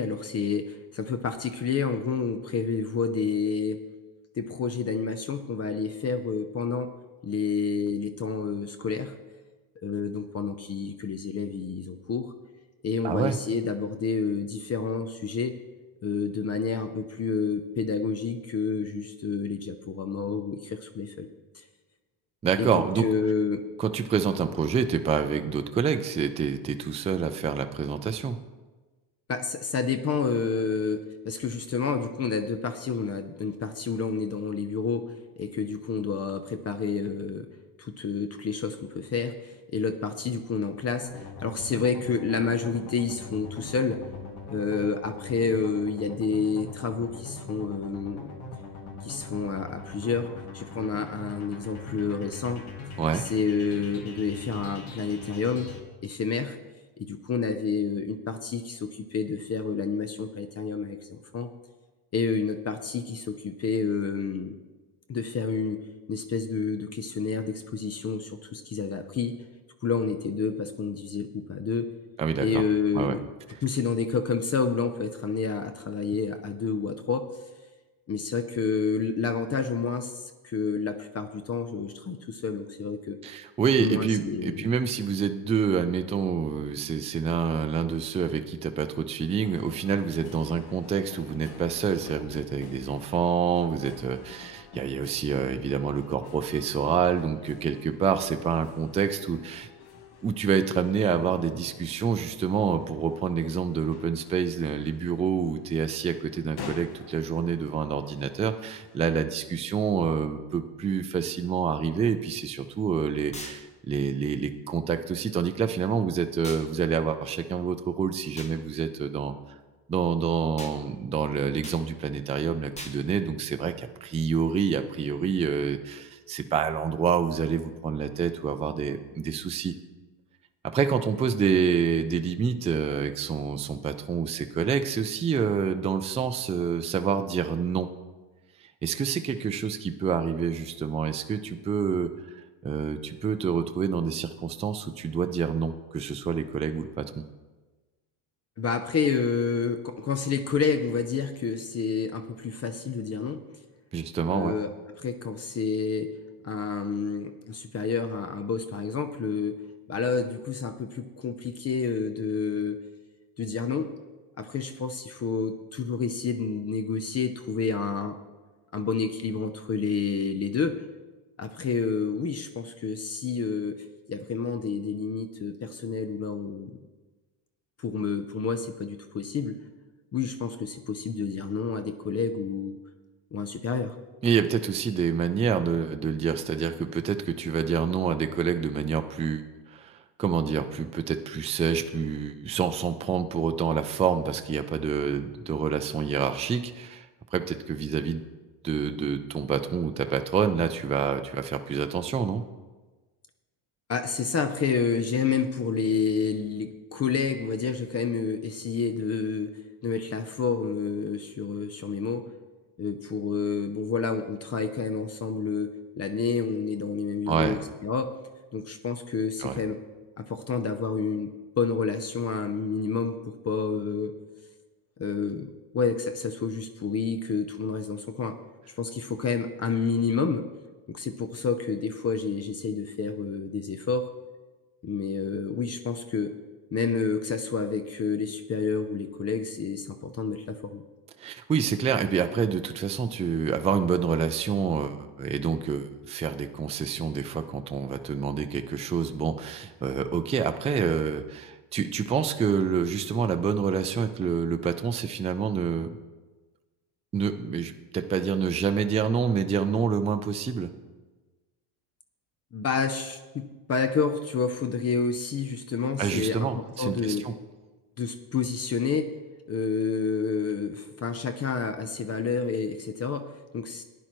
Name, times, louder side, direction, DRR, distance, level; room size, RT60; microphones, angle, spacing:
voice 1, 0.0-3.8 4.4-6.9 7.2-9.2 9.8-12.3 12.8-15.5 16.0-21.3 21.6-21.7 22.6-23.6 29.3-37.5 37.8-44.0 44.5-48.3 49.0-52.7 53.3-55.7 56.0-56.6 57.0-61.5 62.1-64.6 65.1-65.8 66.1-69.3 69.8-71.9 72.4-73.2 73.6-77.3 78.1-83.2 83.8-84.6 148.6-153.4 154.3-154.7 155.0-156.1 156.4-159.5 159.9-162.8 163.4-163.9 164.4-168.2 168.7-170.7 171.4-173.8 174.1-176.7 177.8-179.6 180.1-182.8 183.3-184.0 203.9-212.2 212.8-215.7 216.0-218.1 218.5-219.8 220.2-223.2 223.4-224.1 225.0-228.4 228.7-230.5 230.9-234.1 234.8-236.3 236.7-240.8 262.5-266.5 266.8-267.2 268.0-269.2 269.5-273.8, left 5 dB, 30° left, 9 dB, 0.6 m, -29 dB
voice 2, 13.0-13.4 22.4-23.1 23.8-28.4 53.0-53.3 72.2-72.6 72.9-73.2 83.2-99.7 100.2-119.3 119.9-129.7 130.6-137.9 138.8-147.2 153.9-154.5 184.2-198.2 198.6-202.4 217.3-217.6 219.4-219.6 241.2-255.9 257.1-260.7 266.0-267.3, right 6 dB, 15° right, 8 dB, 0.3 m, -27 dB
sound 1, 41.0-55.8, left 4 dB, 75° left, 1.9 m, -41 dB
sound 2, 89.4-109.0, left 6 dB, 50° left, 1.0 m, -48 dB
Various Belt Wipping, 113.3-113.6 116.4-116.7 118.4-118.6 120.6-120.8 121.6-121.8 122.7-123.0, left 1 dB, 15° left, 1.0 m, -40 dB
15.0 x 10.0 x 3.1 m, 1.2 s
cardioid pair, 115°, 50 cm